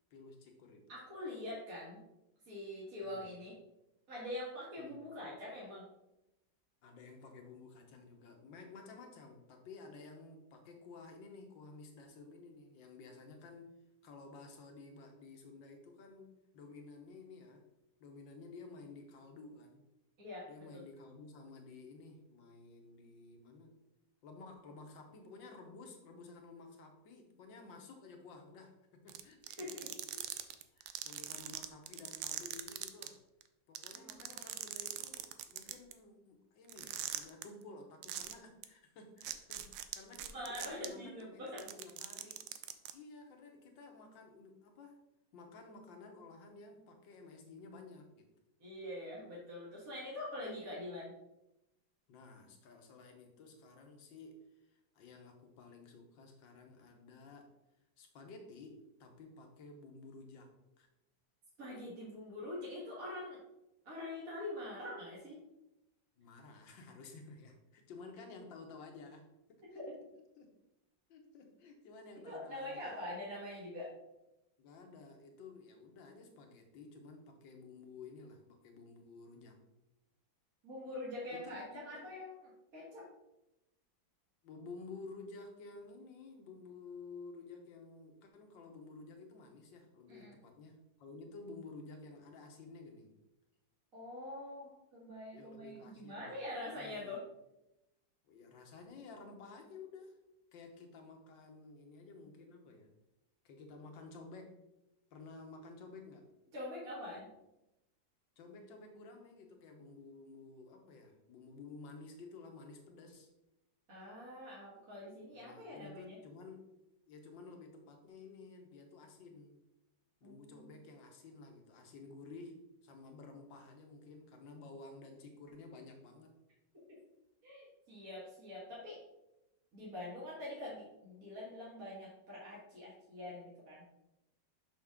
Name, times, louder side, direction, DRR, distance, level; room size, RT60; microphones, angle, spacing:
voice 1, 0.1-0.9 3.0-3.3 4.8-5.0 6.8-13.7 14.0-17.6 18.0-19.8 20.5-23.8 24.2-29.9 30.2-30.3 30.7-33.2 33.7-42.4 42.9-45.0 45.3-48.3 52.1-57.5 58.0-60.5 60.8-60.9 66.2-69.8 70.4-70.5 71.1-73.0 74.6-79.6 81.3-82.1 84.4-93.1 95.3-96.4 96.7-97.2 98.2-100.2 100.5-102.9 103.5-104.6 105.1-106.3 108.4-113.3 115.3-116.7 117.1-119.6 120.2-126.4, left 3 dB, 80° left, 4 dB, 1.8 m, -53 dB
voice 2, 0.9-2.0 2.5-3.6 4.1-5.8 20.2-20.8 29.6-29.9 33.9-34.4 40.3-41.7 48.6-51.1 61.6-63.4 63.8-65.4 69.7-69.8 72.2-73.9 80.6-82.4 82.7-83.1 90.1-90.4 93.9-97.2 106.5-107.3 113.9-116.2 120.2-120.7 127.4-129.0 129.7-133.8, left 1 dB, 50° right, -7 dB, 2.0 m, -44 dB
sound 1, 29.1-33.1 33.4-33.5 33.7-35.9 36.7-37.4 38.0-38.3 38.6-38.7 39.2-40.9 41.5-42.9, right 13 dB, 80° right, 1.3 m, -41 dB
6.0 x 6.0 x 3.6 m, 0.91 s
omnidirectional pair, 2.0 m